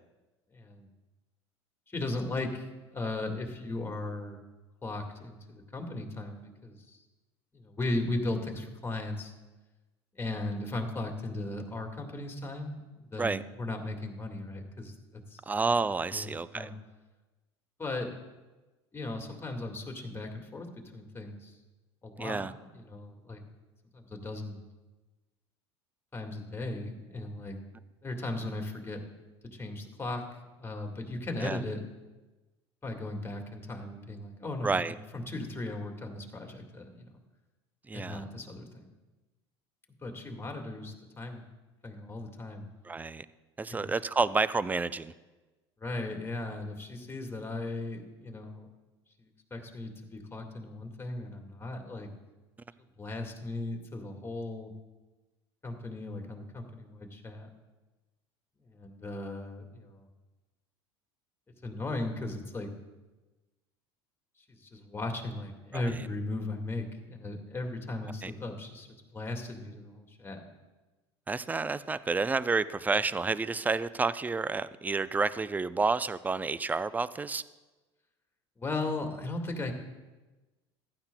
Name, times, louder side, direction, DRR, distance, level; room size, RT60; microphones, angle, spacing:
voice 1, 0.5-0.9 1.9-2.7 2.9-4.4 4.8-7.0 7.5-9.3 10.2-15.4 16.1-16.3 16.5-16.8 17.8-18.1 18.9-20.7 20.9-21.5 22.0-23.4 23.9-24.6 26.1-27.6 28.0-29.0 29.6-30.2 30.6-31.8 32.8-34.7 35.1-37.2 37.9-38.9 40.0-41.4 41.8-42.6 43.7-43.8 45.8-48.7 49.2-52.1 53.0-54.7 55.6-57.5 58.7-60.1 61.6-62.7 64.5-68.9 69.1-70.4 78.6-79.7, left 2 dB, 15° left, 3 dB, 1.9 m, -37 dB
voice 2, 15.5-16.7 22.2-22.5 31.4-31.6 34.6-34.9 37.9-38.2 42.8-43.3 43.6-45.1 65.7-66.1 68.2-68.3 71.3-77.4, right 4 dB, 10° right, 16 dB, 0.4 m, -30 dB
15.0 x 12.0 x 2.3 m, 1.2 s
hypercardioid pair, 80°, 14 cm